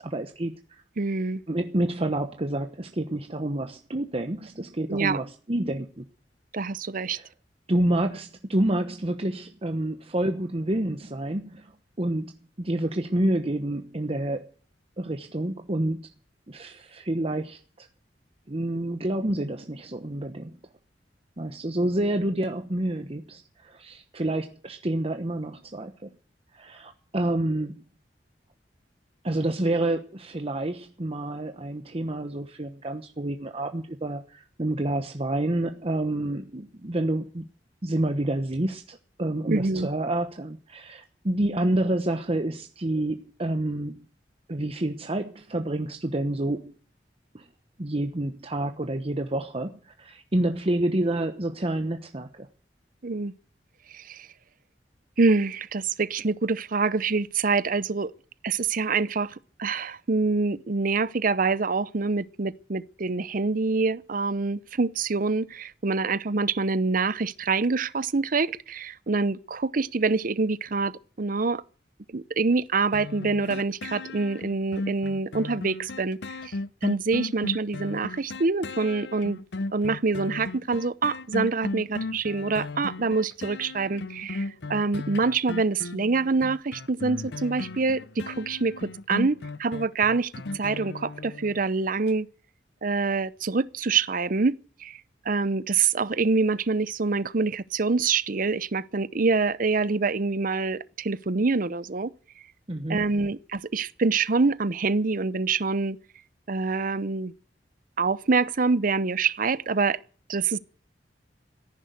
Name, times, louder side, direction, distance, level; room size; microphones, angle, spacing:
voice 1, 0.0-0.8 1.5-6.0 7.1-7.3 7.7-11.7 12.0-14.5 15.0-16.1 16.5-17.9 18.5-20.5 21.4-26.1 26.5-27.8 29.2-37.5 37.8-44.0 44.5-46.7 47.3-47.4 47.8-52.5 102.7-103.0, right 1 dB, 35° right, 1.1 m, -28 dB
voice 2, 1.0-1.4 4.9-5.2 6.5-7.2 39.5-39.9 53.0-53.3 53.9-54.3 55.2-58.1 58.4-71.6 72.1-76.6 76.8-79.4 79.7-92.3 92.8-95.0 95.2-102.1 102.9-106.0 106.5-107.3 108.0-110.0 110.3-110.6, right 4 dB, 50° right, 0.8 m, -26 dB
sound 1, 72.9-91.6 92.1-92.2, left 2 dB, 75° left, 0.8 m, -36 dB
14.5 x 11.0 x 8.1 m
head